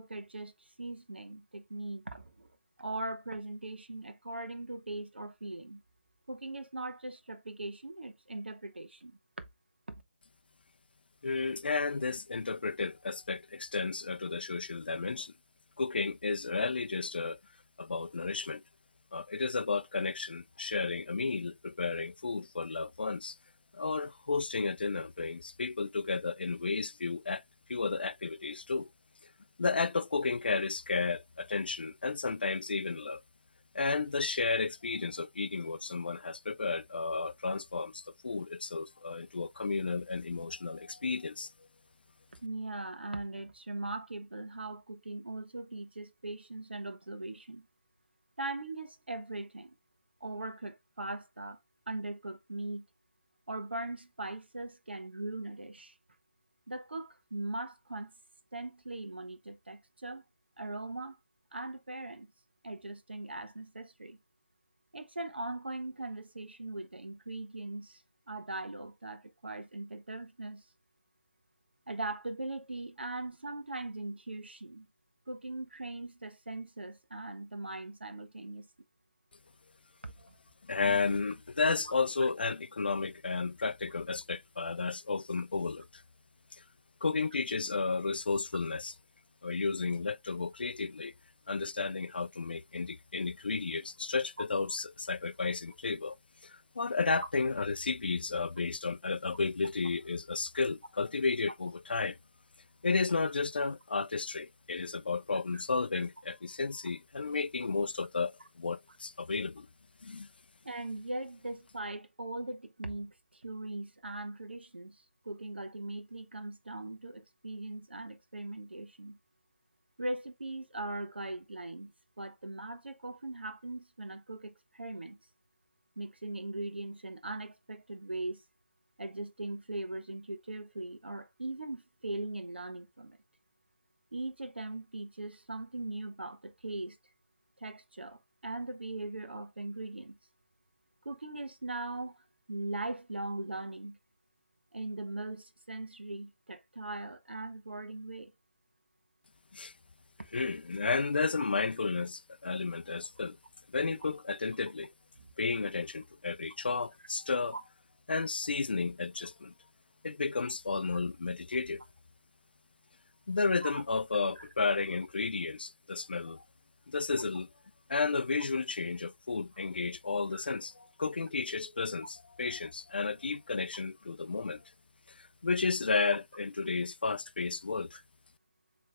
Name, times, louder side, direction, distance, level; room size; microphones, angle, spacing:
voice 1, 0.0-2.5 2.8-5.8 6.3-9.1 9.9-10.0 42.4-47.7 48.4-49.7 50.2-51.6 51.9-52.8 53.5-55.9 56.7-58.1 58.5-60.2 60.6-61.2 61.5-62.3 62.6-64.2 64.9-68.0 68.3-70.6 71.9-74.9 75.3-78.7 80.0-80.1 105.9-106.0 110.6-119.2 120.0-121.9 122.2-125.2 126.0-128.4 129.0-133.2 134.1-137.0 137.6-140.2 141.0-142.2 142.5-144.0 144.7-148.3 157.5-157.6 163.6-163.8 164.4-164.5 170.3-170.4 177.9-178.0, right 2 dB, 75° right, 1.2 m, -40 dB
voice 2, 11.2-15.3 15.8-17.4 17.8-18.6 19.1-23.4 23.7-27.4 27.7-28.9 29.6-33.2 33.7-41.5 80.6-86.0 86.5-86.6 87.0-88.9 89.4-91.1 91.5-96.2 96.4-102.2 102.8-109.7 110.0-110.3 149.5-149.7 150.3-153.4 153.7-154.9 155.4-157.6 158.1-159.5 160.0-161.8 163.3-166.4 166.9-167.5 167.9-174.6 175.1-178.0, left 4 dB, 65° left, 0.4 m, -32 dB
7.3 x 3.3 x 2.2 m
figure-of-eight pair, 160°, 6 cm